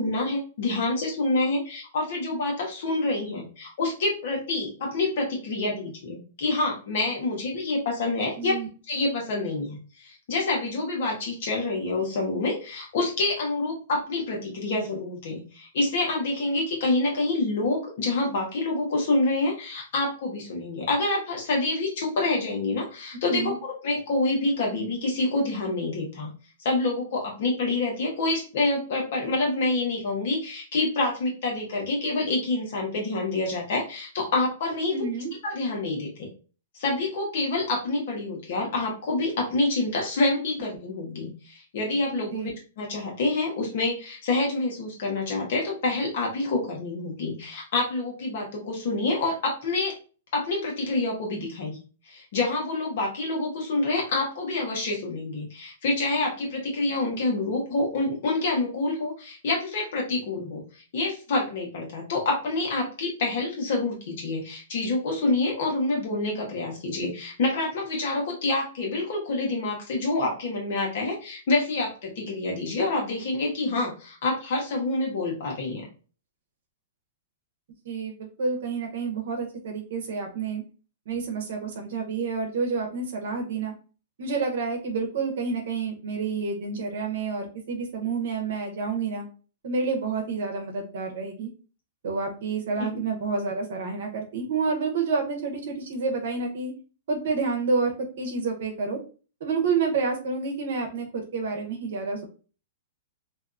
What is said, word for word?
सुनना है, ध्यान से सुनना है और फिर जो बात आप सुन रही हैं, उसके प्रति अपनी प्रतिक्रिया दीजिए कि हाँ, मैं मुझे भी ये पसंद है या जी। मुझे ये पसंद नहीं है। जैसा भी जो भी बातचीत चल रही है उस समूह में, उसके अनुरूप अपनी प्रतिक्रिया ज़रूर दें। इससे आप देखेंगे कि कहीं न कहीं लोग जहाँ बाकी लोगों को सुन रहे हैं, आपको भी सुनेंगे। अगर आप सदैव ही चुप रह जाएँगे ना, तो देखो जी। ग्रुप में कोई भी कभी भी किसी को ध्यान नहीं देता। सब लोगों को अपनी पड़ी रहती है। कोई इस अ, प प मतलब मैं ये नहीं कहूँगी कि प्राथमिकता दे करके केवल एक ही इंसान पे ध्यान दिया जाता है। तो आप पर नहीं, वो हुँ। किसी पर ध्यान नहीं देते। सभी को केवल अपनी पड़ी होती है और आपको भी अपनी चिंता स्वयं ही करनी होगी। यदि आप लोगों में जी। जुड़ना चाहते हैं, उसमें सहज महसूस करना चाहते हैं, तो पहल आप ही को करनी होगी। आप लोगों की बातों को सुनिए और अपने अपनी प्रतिक्रिया को भी दिखाइए। जहाँ वो लोग बाकी लोगों को सुन रहे हैं, आपको भी अवश्य सुनेंगे। फिर चाहे आपकी प्रतिक्रिया उनके अनुरूप हो, उन उनके अनुकूल हो या फिर फिर प्रतिकूल हो, ये फ़र्क नहीं पड़ता। तो अपने आप की पहल ज़रूर कीजिए। चीज़ों को सुनिए और उनमें बोलने का प्रयास कीजिए। नकारात्मक विचारों को त्याग के बिल्कुल खुले दिमाग से जो आपके मन में आता है, वैसी आप प्रतिक्रिया दीजिए और आप देखेंगे कि हाँ, आप हर समूह में बोल पा रही हैं। जी, बिल्कुल, कहीं न कहीं बहुत अच्छे तरीके से आपने मेरी समस्या को समझा भी है और जो-जो आपने सलाह दी ना, मुझे लग रहा है कि बिल्कुल कहीं न कहीं मेरी ये दिनचर्या में और किसी भी समूह में अब मैं जाऊँगी ना, तो मेरे लिए बहुत ही ज़्यादा मददगार रहेगी। तो आपकी सलाह की जी, मैं बहुत ज़्यादा सराहना करती हूँ और बिल्कुल जो आपने छोटी-छोटी चीज़ें बताई ना कि खुद पे ध्यान दो और खुद की चीज़ों पे करो, तो बिल्कुल मैं प्रयास करूँगी कि मैं अपने खुद के बारे में ही ज़्यादा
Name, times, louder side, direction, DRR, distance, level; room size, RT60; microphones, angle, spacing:
voice 1, 0.0-8.5 8.9-26.3 26.6-35.1 35.4-36.3 36.8-49.9 50.3-51.8 52.1-60.6 60.9-75.8 92.8-93.0, left 2 dB, 60° left, -1 dB, 1.0 m, -27 dB
voice 2, 8.4-8.7 23.3-23.5 34.9-35.3 42.3-42.5 77.8-80.6 81.1-83.7 84.2-89.3 89.6-91.5 92.0-96.7 97.1-97.9 98.2-99.0 99.4-102.3, right 4 dB, 70° right, 2 dB, 0.8 m, -29 dB
2.6 x 2.3 x 2.5 m, 0.36 s
hypercardioid pair, 135°, 0 cm